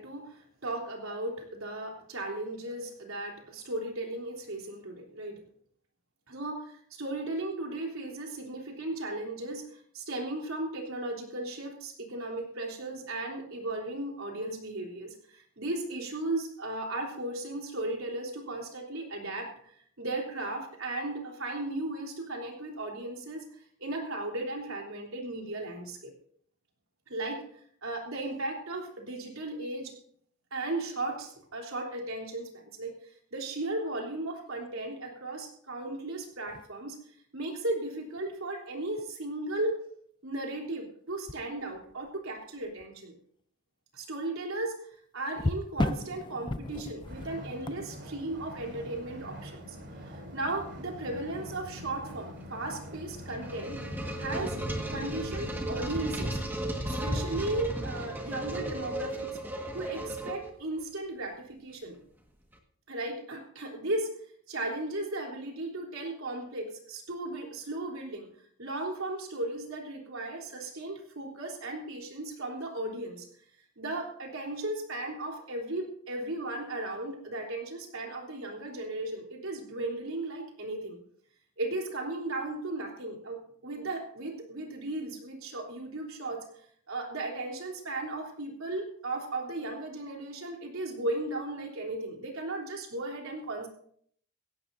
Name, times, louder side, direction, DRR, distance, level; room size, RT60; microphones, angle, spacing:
voice 1, 0.0-5.4 6.3-19.5 20.0-26.1 27.1-30.0 30.5-37.0 37.3-39.8 40.2-43.1 43.9-44.7 45.1-49.8 50.1-53.8 54.2-54.6 54.9-56.4 56.7-59.3 59.7-62.0 62.9-64.1 64.5-68.3 68.6-73.3 73.8-81.0 81.6-93.7, right 2 dB, 80° right, 0 dB, 3.6 m, -36 dB
sound 1, 36.3-36.7 38.2-38.3 39.0-39.1 41.3-42.1 42.6-42.9 45.3-49.0 52.8-53.0, left 2 dB, 20° left, 0.4 m, -35 dB
sound 2, 47.1-56.3, equal, 50° right, 3.4 m, -44 dB
sound 3, 53.1-60.8, right 1 dB, 10° right, 1.6 m, -35 dB
17.5 x 16.5 x 2.7 m, 0.62 s
head